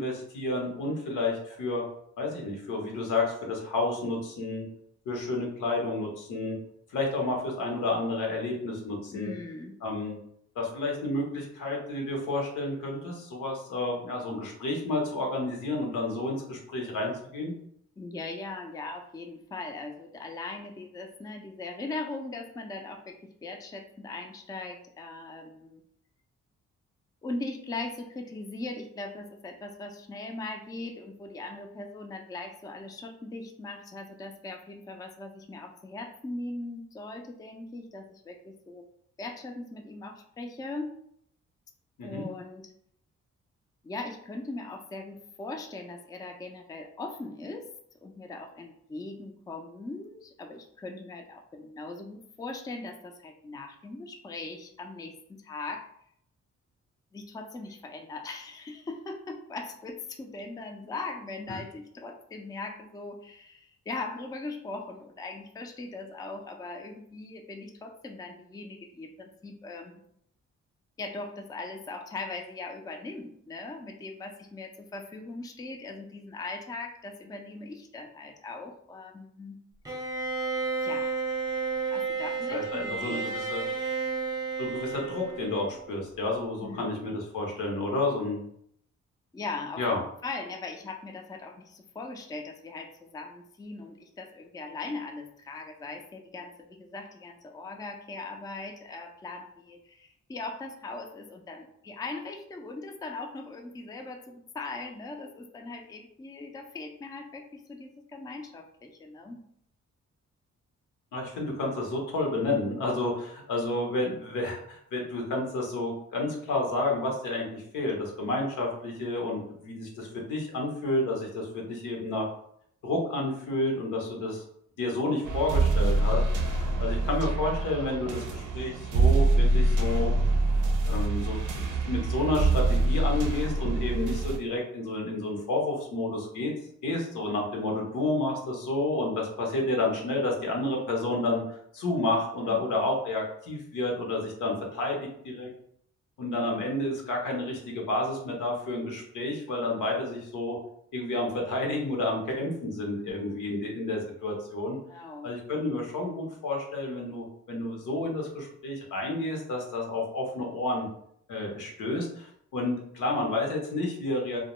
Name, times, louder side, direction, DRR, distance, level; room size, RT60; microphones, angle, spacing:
voice 1, 0.0-1.8 2.2-4.6 5.1-6.6 6.9-9.3 9.8-10.2 10.6-17.5 42.0-42.3 82.5-83.6 84.6-88.4 89.8-90.0 111.1-122.3 122.8-124.4 124.8-126.2 126.8-130.1 130.8-136.5 136.8-145.0 145.2-145.5 146.2-150.6 150.9-154.8 155.2-160.9 161.3-164.4, left 2 dB, 85° left, 0 dB, 0.8 m, -30 dB
voice 2, 9.1-9.8 18.0-25.8 27.2-38.9 39.2-40.9 42.0-42.7 43.8-47.7 48.0-55.9 57.1-70.0 71.0-79.6 80.8-81.1 81.9-83.3 86.6-86.9 89.3-89.9 90.2-109.4 125.8-126.2 142.4-142.6 152.9-153.6 154.9-155.3, left 3 dB, 15° left, 4 dB, 0.3 m, -40 dB
Bowed string instrument, 79.8-85.9, right 4 dB, 10° right, 0.7 m, -32 dB
sound 1, 125.2-134.4, right 2 dB, 80° right, 0.5 m, -25 dB
2.2 x 2.1 x 2.9 m, 0.69 s
cardioid pair, 70°, 30 cm